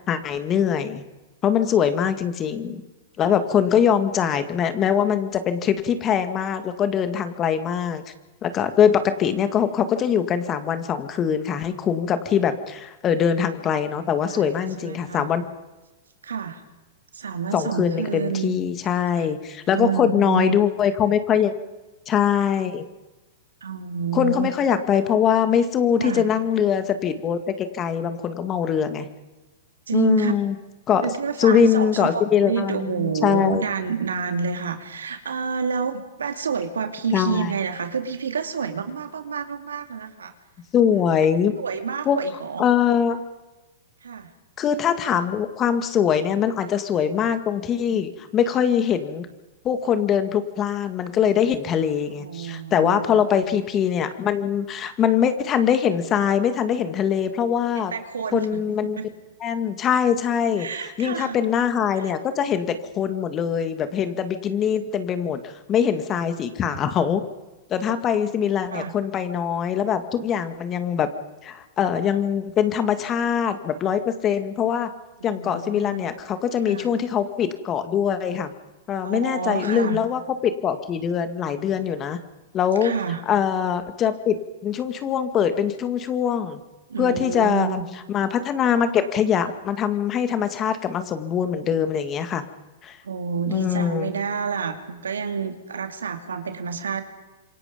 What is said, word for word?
หายเหนื่อยเพราะมันสวยมากจริงๆแล้วแบบคนก็ยอมจ่ายแม้แม้ว่ามันจะเป็นทริปที่แพงมากแล้วก็เดินทางไกลมากแล้วก็โดยปกติเนี่ยก็เขาก็จะอยู่กันสามวันสองคืนค่ะให้คุ้มกับที่แบบเออเดินทางไกลเนาะแต่ว่าสวยมากจริงๆค่ะสามวันค่ะสามวันสองคืนในเต็มที่ใช่แล้วก็คนน้อยด้วยเขาไม่ค่อยอยากใช่ คนเขาไม่ค่อยอยากไปเพราะว่าไม่สู้ที่จะนั่งเรือสปีดโบ๊ทไปไกลๆบางคนก็เมาเรือไงอืมเกาะสุรินทร์เกาะสิมิลันใช่นานนานเลยค่ะเอ่อแล้วมันสวยกว่าพีใช่พียังไงล่ะคะคือพีพีก็สวยมากๆมากๆมากๆนะคะสวยสวยมากพวกกว่าอีกเหรอเอ่อ ค่ะคือถ้าถามความสวยเนี่ยมันอาจจะสวยมากตรงที่ไม่ค่อยเห็นผู้คนเดินพลุกพล่านมันก็เลยได้เห็นทะเลไงอืแต่ว่าพอเราไปพีพีเนี่ยมันมันไม่ทันได้เห็นทรายไม่ทันได้เห็นทะเลเพราะว่าแต่คนคนมันแน่นใช่ใช่ยิ่งค่ะถ้าเป็นหน้าไฮเนี่ยก็จะเห็นแต่คนหมดเลยแบบเห็นแต่บิกินี่เต็มไปหมดไม่เห็นทรายสีขาวแต่ถ้าไปซิมิลันเนี่ยคนค่ะไปน้อยแล้วแบบทุกอย่างมันยังแบบ เอ่อยังเป็นธรรมชาติแบบร้อยเปอร์เซ็นต์เพราะว่าอย่างเกาะซิมิลันเนี่ยเขาก็จะมีช่วงที่เขาปิดเกาะด้วยค่ะเอ่อไม่อ๋อแน่ใจลืค่ะมแล้วว่าเขาปิดเกาะกี่เดือนหลายเดือนอยู่นะแล้วค่ะเอ่อจะปิดเป็นช่วงๆเปิดเป็นช่วงๆอืเพื่อที่จะมมาพัฒนามาเก็บขยะมาทำให้ธรรมชาติกลับมาสมบูรณ์เหมือนเดิมอะไรอย่างเงี้ยค่ะโอ้อืดีจังไม่ได้มล่ะก็ยังรักษาความเป็นธรรมชาติ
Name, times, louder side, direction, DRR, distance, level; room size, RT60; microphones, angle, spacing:
voice 1, 0.1-1.0 1.4-2.8 3.2-8.0 8.4-15.4 17.5-21.5 22.1-22.8 24.1-29.1 29.9-30.6 30.9-31.1 31.4-33.6 37.1-37.5 40.7-41.5 42.1-42.2 42.6-43.2 44.6-49.3 49.6-57.9 58.3-59.0 59.4-60.7 61.0-67.2 67.7-71.1 71.4-74.9 75.2-78.5 78.9-82.2 82.5-82.9 83.3-84.4 84.6-86.6 87.0-87.8 88.1-92.4 92.8-93.0 93.5-94.1, left 8 dB, 30° left, 9 dB, 2.1 m, -22 dB
voice 2, 14.0-15.3 16.2-16.6 17.1-18.5 19.2-19.3 19.7-20.5 23.6-24.5 26.0-26.2 29.9-30.3 31.0-40.3 40.9-41.2 41.6-42.7 44.0-44.3 52.1-53.5 57.8-59.1 60.6-61.4 62.0-62.1 62.7-62.8 68.7-68.9 75.2-76.1 76.7-76.9 79.0-80.0 82.8-83.2 86.9-87.8 93.0-97.0, right 6 dB, 85° right, 7 dB, 2.4 m, -29 dB
26.5 x 24.0 x 5.3 m, 1.1 s
hypercardioid pair, 110°, 0 cm